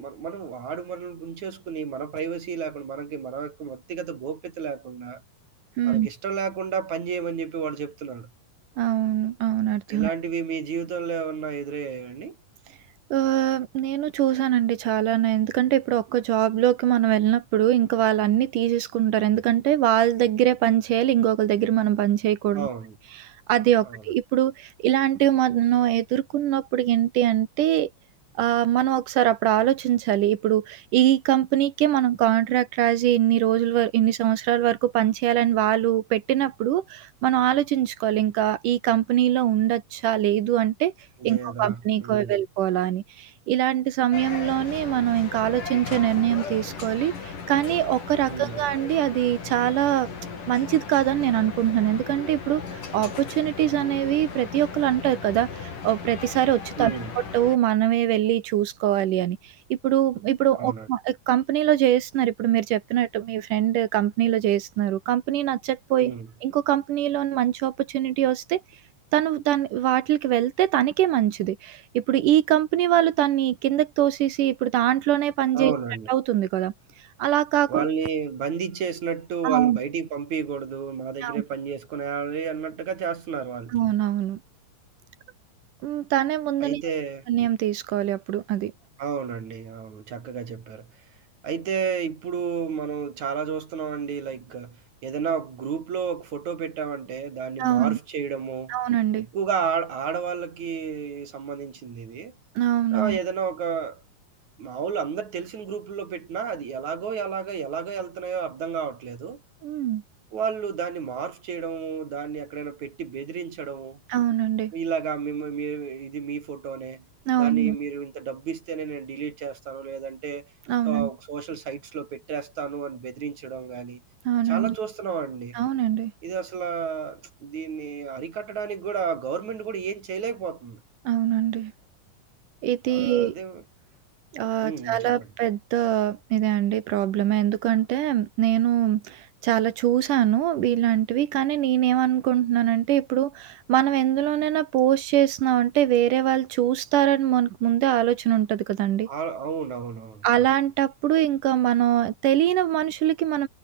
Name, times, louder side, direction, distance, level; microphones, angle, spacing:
voice 1, 0.0-5.2 5.8-8.3 9.9-12.4 22.5-23.0 23.8-24.0 41.2-42.4 48.3-48.6 56.8-57.1 60.6-60.9 66.0-66.3 75.5-76.1 77.7-83.8 86.6-87.3 89.0-90.9 91.4-98.8 99.3-102.3 102.9-104.0 104.6-109.4 110.3-114.0 114.7-117.0 117.4-120.5 120.8-124.0 124.4-125.6 126.2-130.8 132.9-133.6 134.6-135.3 149.1-150.2, right 7 dB, 65° right, 4.6 m, -31 dB
voice 2, 5.8-6.1 8.8-10.1 13.1-22.7 23.1-27.9 28.4-40.9 41.2-50.1 50.5-66.1 66.4-68.8 69.1-75.7 76.1-77.9 79.4-79.8 81.2-81.4 83.7-84.4 85.8-86.8 87.3-88.7 97.6-98.0 98.7-99.3 102.6-103.2 109.6-110.0 114.1-114.7 117.3-117.8 120.7-121.1 124.3-124.7 125.5-126.1 131.1-131.7 132.6-133.3 134.3-149.1 150.2-153.5, right 12 dB, 90° right, 2.9 m, -23 dB
sound 1, 44.1-57.6, left 5 dB, 90° left, 6.2 m, -36 dB
omnidirectional pair, 3.6 m